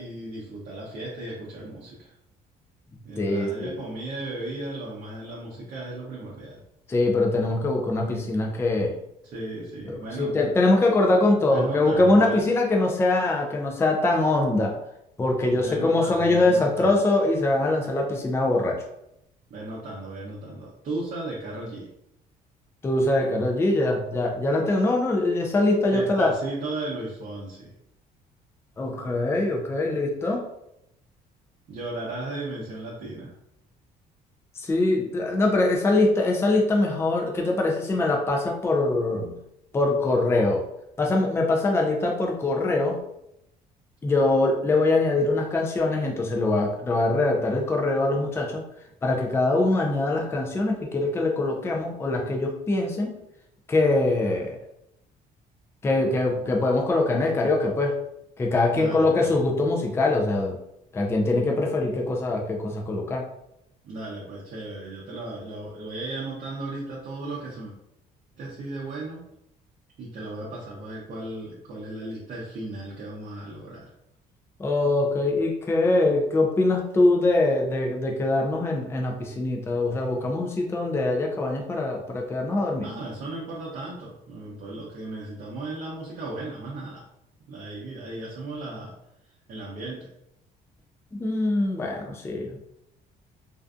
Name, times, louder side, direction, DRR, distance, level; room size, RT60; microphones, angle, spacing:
voice 1, 0.0-2.1 3.0-6.6 9.2-10.5 11.5-12.4 15.5-17.0 19.5-21.9 25.9-27.7 31.7-33.3 58.7-59.4 63.8-67.7 68.4-69.2 70.0-73.9 82.8-87.1 87.5-88.9 89.5-90.1, right 2 dB, 50° right, -5 dB, 0.7 m, -35 dB
voice 2, 3.2-3.8 6.9-8.9 9.9-14.8 15.2-18.9 22.8-26.3 28.8-30.5 34.6-39.4 39.7-40.6 41.0-43.0 44.0-48.6 49.0-53.2 53.7-54.5 55.8-57.9 58.4-60.6 60.9-63.2 74.6-82.9 91.1-92.6, left 2 dB, 15° left, 1 dB, 0.4 m, -23 dB
2.5 x 2.3 x 2.3 m, 0.81 s
cardioid pair, 110°, 17 cm